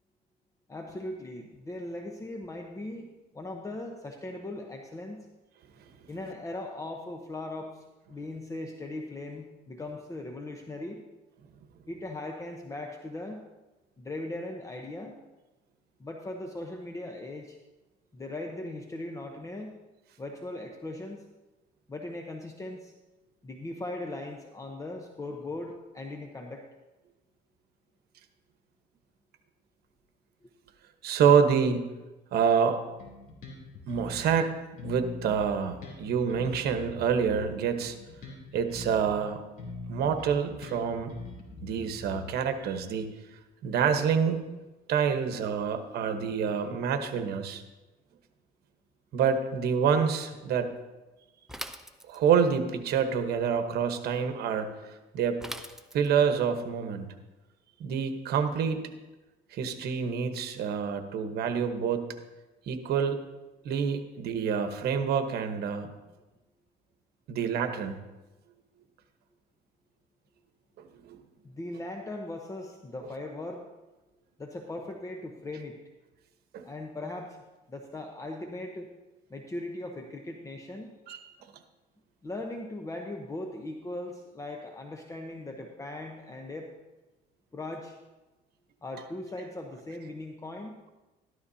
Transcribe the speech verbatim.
Absolutely. Their legacy might be one of the sustainable excellence in an era of flare-ups, being a steady flame becomes revolutionary. It harkens back to the Dravidian idea, but for the social media age, they write their history not in a virtual explosions, but in a consistent, dignified lines on the scoreboard and in a conduct. So the uh, mosaic with uh, you mentioned earlier gets its uh, mortal from these uh, characters. The dazzling tiles uh, are the uh, match winners, but the ones that hold the picture together across time are their pillars of moment. The complete history needs uh, to value both equally the uh, framework and uh, the Latin. The lantern versus the firework, that's a perfect way to frame it. And perhaps that's the ultimate maturity of a cricket nation. Learning to value both equals, like understanding that a pant and a praj are two sides of the same winning coin.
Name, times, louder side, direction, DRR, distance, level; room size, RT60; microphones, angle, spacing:
voice 1, 0.7-5.3 6.1-11.0 11.9-13.5 14.0-15.2 16.0-17.6 18.1-19.8 20.2-21.3 21.9-22.9 23.4-26.6 71.4-73.7 74.4-75.8 76.6-77.4 77.7-78.9 79.3-80.9 82.2-86.7 87.5-88.0 88.8-90.8, left 2 dB, 20° left, 2 dB, 0.9 m, -39 dB
voice 2, 31.0-31.9 32.3-32.8 33.9-38.0 38.5-39.4 39.9-41.1 41.6-43.1 43.6-44.4 44.9-47.6 49.1-50.7 52.1-54.7 55.1-55.4 55.9-57.1 57.8-58.8 59.5-62.1 62.7-63.2 63.6-65.9 67.3-68.0 70.8-71.2 76.5-76.7 81.1-81.2, right 7 dB, 70° right, 7 dB, 1.1 m, -27 dB
Bass guitar, 33.0-34.4 34.8-39.2 39.6-42.6, left 3 dB, 50° left, 3.1 m, -43 dB
Bicycle / Mechanisms, 51.5-52.5 55.4-56.3, right 1 dB, ahead, 0.5 m, -41 dB
13.0 x 13.0 x 2.8 m, 1.1 s
cardioid pair, 110°, 17 cm